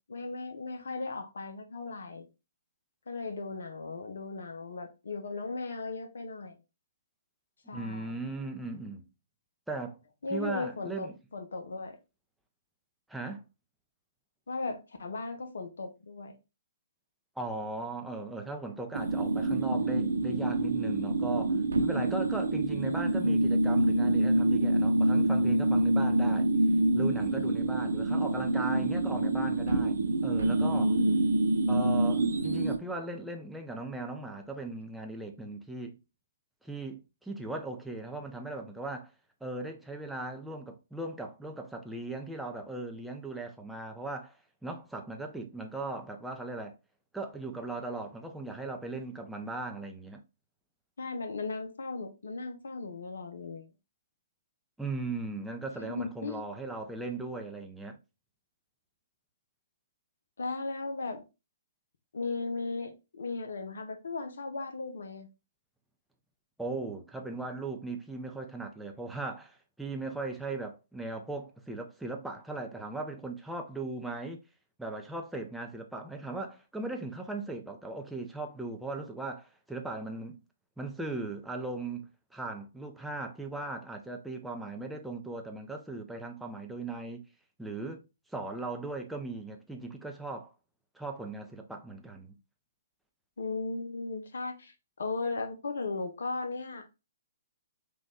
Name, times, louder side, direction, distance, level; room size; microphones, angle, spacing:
voice 1, 0.1-2.3 3.1-6.6 7.7-8.1 10.2-12.0 14.5-16.4 30.6-31.2 51.0-53.7 55.8-56.4 60.4-61.2 62.1-65.3 93.4-94.7 95.0-96.9, left 3 dB, 75° left, 0.9 m, -37 dB
voice 2, 7.6-9.1 9.7-10.0 10.3-11.1 13.1-13.4 17.4-26.5 26.9-31.0 31.7-36.0 36.6-39.1 39.4-44.4 44.6-46.8 47.1-50.2 54.8-58.0 66.6-74.4 74.8-80.4 80.8-87.2 87.6-88.0 88.3-90.5 90.9-92.4, right 2 dB, 5° right, 0.6 m, -38 dB
sound 1, 18.9-32.8, right 2 dB, 75° right, 0.5 m, -26 dB
3.9 x 2.5 x 3.5 m
hypercardioid pair, 135°, 0 cm